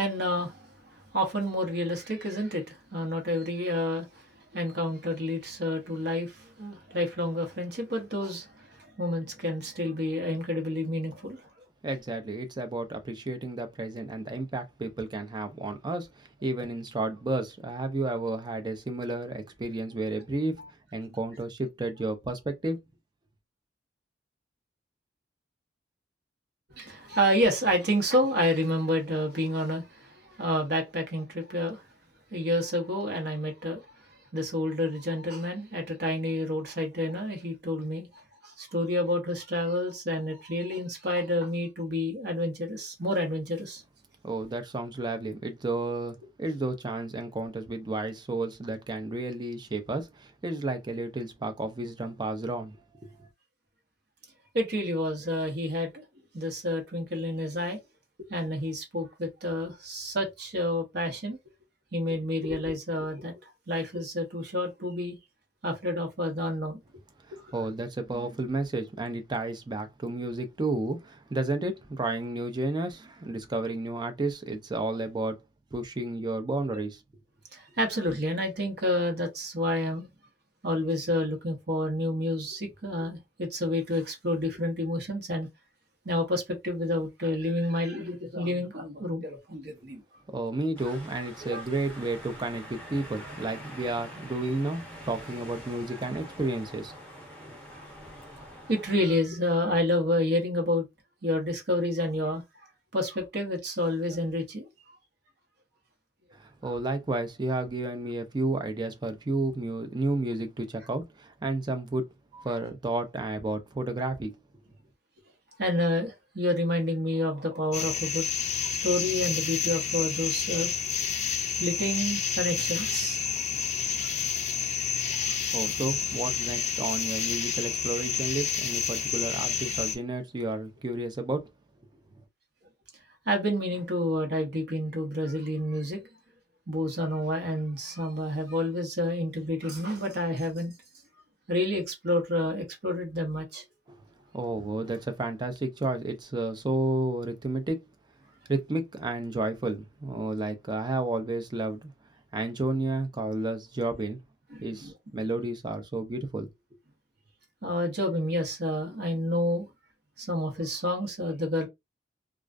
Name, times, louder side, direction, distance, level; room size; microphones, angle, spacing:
voice 1, 0.0-4.3 4.5-11.5 21.1-21.2 26.7-31.8 32.3-33.8 34.3-43.8 54.5-56.0 56.3-57.8 58.3-61.4 61.9-63.3 63.7-65.2 65.6-66.8 67.4-67.5 77.5-80.1 80.6-85.5 86.0-90.0 91.1-91.6 97.7-97.8 98.7-100.9 101.2-102.4 102.9-104.7 112.3-112.4 115.6-118.3 118.6-120.7 121.6-123.8 125.1-125.2 133.3-136.0 136.7-140.7 141.5-143.6 154.5-154.9 157.6-159.7 160.2-161.7, left 1 dB, 60° right, 0.9 m, -29 dB
voice 2, 11.8-20.6 20.9-22.8 44.2-52.7 53.0-53.3 67.5-75.4 75.7-77.0 90.3-96.9 97.4-97.5 106.3-112.1 112.4-114.3 125.5-131.5 143.9-144.0 144.3-147.8 148.5-151.9 152.3-154.2 154.6-156.5, right 2 dB, 25° right, 0.4 m, -32 dB
sound 1, 90.8-99.2, equal, 10° left, 0.9 m, -45 dB
sound 2, 117.7-129.9, left 7 dB, 40° left, 0.4 m, -29 dB
2.3 x 2.2 x 2.4 m
head